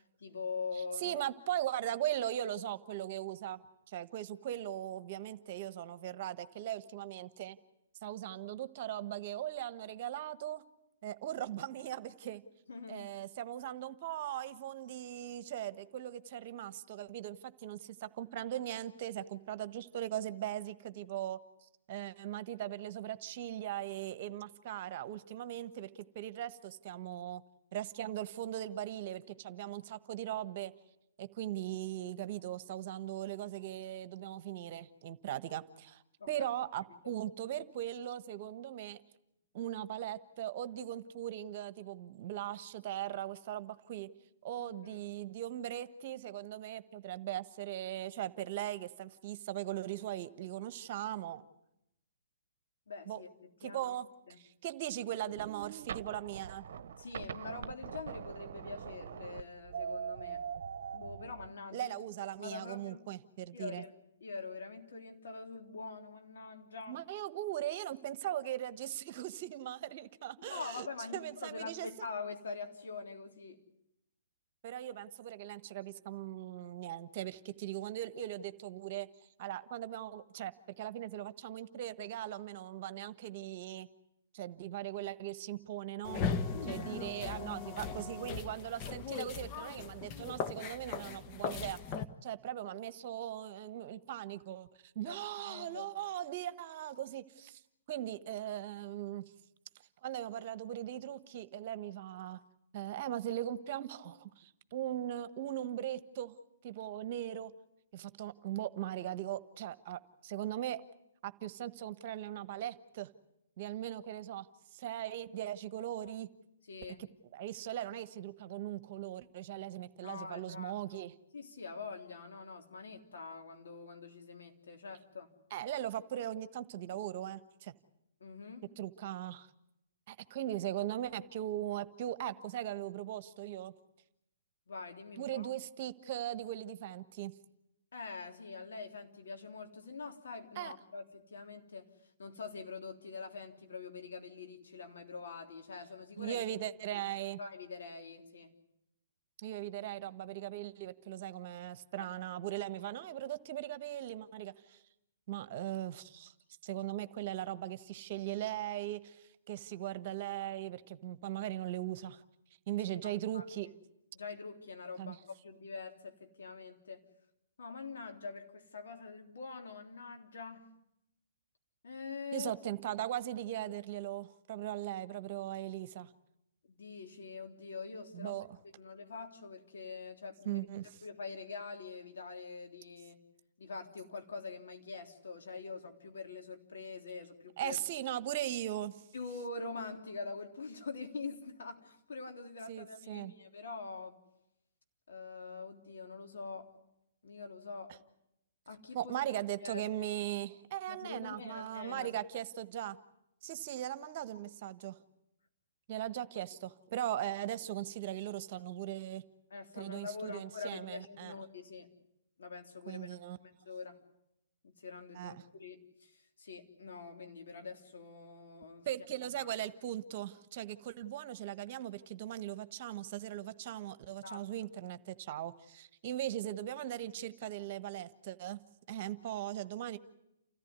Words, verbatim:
tipo... Sì, ma poi guarda, quello io lo so, quello che usa, cioè que- su quello ovviamente io sono ferrata, è che lei ultimamente sta usando tutta roba che o le hanno regalato eh, o roba mia, perché eh, stiamo usando un po' i fondi, cioè de- quello che c'è rimasto, capito? Infatti non si sta comprando niente, si è comprata giusto le cose basic, tipo eh, matita per le sopracciglia e, e mascara ultimamente, perché per il resto stiamo raschiando il fondo del barile perché ci abbiamo un sacco di robe e quindi, capito, sta usando le cose che dobbiamo finire in pratica. Ho Però capito. appunto per quello, secondo me, una palette o di contouring tipo blush terra, questa roba qui, o di, di ombretti, secondo me potrebbe essere, cioè per lei che sta in fissa, poi i colori suoi li conosciamo. Beh, sì, Boh, tipo, effettivamente. che dici quella della Morphy, tipo la mia? Sì, una roba del genere potrebbe piacerle, secondo me. Boh, però mannaggia, Lei io la sono usa la stata mia proprio... comunque, per Io, dire. io- io ero veramente orientata sul buono, Ma mannaggia. io pure, io non pensavo che reagisse così, Marica. No, vabbè, ma Cioè, nessuno pensavo, se mi dicesse... l'aspettava questa reazione così. Però io penso pure che lei non ci capisca mm, niente, perché ti dico, quando io, io le ho detto pure, allora, quando abbiamo, cioè, perché alla fine se lo facciamo in tre il regalo a me non va neanche di, cioè, di fare quella che si impone, no? Cioè dire, ah no, si fa così, quindi quando l'ho sentita così, perché non è che mi ha detto no, secondo me non è una buona idea, cioè proprio mi ha messo eh, il panico, no, lo odia, così. Quindi, ehm, quando abbiamo parlato pure dei trucchi, e lei mi fa, eh, "Eh, ma se le compriamo un, un ombretto tipo nero, e ho fatto, boh, Marica, dico, cioè, ah, secondo me ha più senso comprarle una palette di almeno, che ne so, sei dieci colori, Sì, perché hai visto, lei non è che si trucca con un colore, cioè lei si mette là, si no, fa lo esatto. smoky. Sì, sì, ha voglia. No, no, smanetta quando, quando ci si mette, certo. Eh, lei lo fa pure ogni tanto di lavoro, eh, cioè, che Mhm. trucca. E quindi secondo me è più, è più, ecco, sai che avevo proposto io? Vai, dimmi un Pure due po'. stick di quelli di Fenty. Eh sì, a lei Fenty piace molto, se no stai, Eh, no, però effettivamente non so se i prodotti della Fenty proprio per i capelli ricci l'ha mai provati, cioè sono sicura io che eviterei, però eviterei, sì. io eviterei roba per i capelli perché lo sai com'è strana. Pure lei mi fa, no, i prodotti per i capelli, Marica. Ma eh, secondo me quella è la roba che si sceglie lei, che si guarda lei, perché poi magari non le usa. Invece già No, i trucchi... infatti, già i trucchi è una roba un po' più diversa effettivamente. No, mannaggia per questa cosa del buono, mannaggia. Io Eh, sono tentata quasi di chiederglielo proprio a lei, proprio a Elisa. dici, oddio, io queste robe Boh. non le faccio perché, cioè, Mm. mentre tu le fai i regali, evitare di, di farti un qualcosa che mi hai chiesto. Cioè, io so più per le sorprese, so più Eh per... sì, no, pure io. più romantica da quel punto di vista, pure quando si tratta Sì, di amiche sì. mie, però, eh, oddio, non lo so, mica lo so. A chi Mo, Marica ha potrebbe detto che piacere? mi... Eh, Ma a secondo Nena, me a ma Marica ha Nena. chiesto già. Sì, sì, gliel'ha mandato il messaggio. Gliel'ha già chiesto. Però eh, adesso considera che loro stanno pure, Eh, stanno credo, al in lavoro studio ancora per insieme. dieci Eh, minuti, sì, la penso pure per quindi no. mezz'ora, considerando i Eh. genitori. Sì, no, quindi per adesso Perché lo stiamo... sai qual è il punto? Cioè che col buono ce la caviamo perché domani lo facciamo, stasera lo facciamo, lo facciamo su Esatto. internet e ciao. Invece se dobbiamo andare in cerca delle palette, eh, è un po', cioè domani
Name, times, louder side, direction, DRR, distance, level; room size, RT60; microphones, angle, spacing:
voice 1, 0.2-1.2 12.7-13.1 36.2-36.3 37.0-37.1 44.6-45.0 52.9-53.9 54.3-54.4 57.0-60.4 60.9-61.9 62.4-63.1 63.5-63.9 64.2-67.0 70.5-73.6 86.7-87.4 95.0-95.2 95.4-95.9 116.7-117.0 120.0-121.0 121.3-125.3 128.2-128.7 134.7-135.5 137.9-141.9 142.2-146.4 146.9-147.0 147.4-148.5 152.0-152.1 163.0-163.4 164.1-167.0 167.6-170.7 171.8-172.5 176.7-178.4 178.6-180.7 181.0-183.2 183.6-187.8 189.1-194.2 195.1-196.7 197.2-197.9 198.7-199.1 199.6-200.1 200.9-202.1 209.5-211.9 212.4-214.0 214.6-218.9 219.4-219.5 224.2-224.4, left 4 dB, 75° left, 4 dB, 3.5 m, -44 dB
voice 2, 1.0-3.6 3.9-7.6 8.0-10.6 11.0-12.4 12.9-21.4 21.9-25.9 26.1-27.4 27.7-30.7 31.2-36.0 36.3-39.0 39.5-44.1 44.4-51.4 53.1-53.2 53.6-54.1 54.4-56.6 61.7-63.8 66.9-70.9 71.1-71.9 74.6-79.1 79.4-83.9 84.3-86.2 86.6-91.8 92.2-94.7 94.9-97.6 97.9-99.2 100.0-102.4 102.7-106.4 106.6-107.5 107.9-110.8 111.2-113.1 113.6-114.5 114.7-116.3 117.3-121.1 125.5-127.7 128.8-129.5 130.1-133.7 135.2-137.3 140.6-140.7 146.2-147.4 149.4-154.8 155.3-156.3 156.6-162.2 162.7-163.7 165.0-165.2 172.3-176.1 178.1-178.5 180.4-181.0 187.6-189.0 192.7-193.3 198.9-203.0 203.4-205.0 205.9-209.2 209.7-211.3 212.9-213.4 215.1-215.4 218.8-228.6 228.9-230.0, right 12 dB, 50° right, 13 dB, 1.3 m, -39 dB
sound 1, 55.3-61.5, right 7 dB, 65° right, 1.0 m, -42 dB
sound 2, 86.0-92.1, left 5 dB, 35° left, 1.4 m, -38 dB
29.5 x 14.5 x 9.6 m, 0.83 s
hypercardioid pair, 135°, 0 cm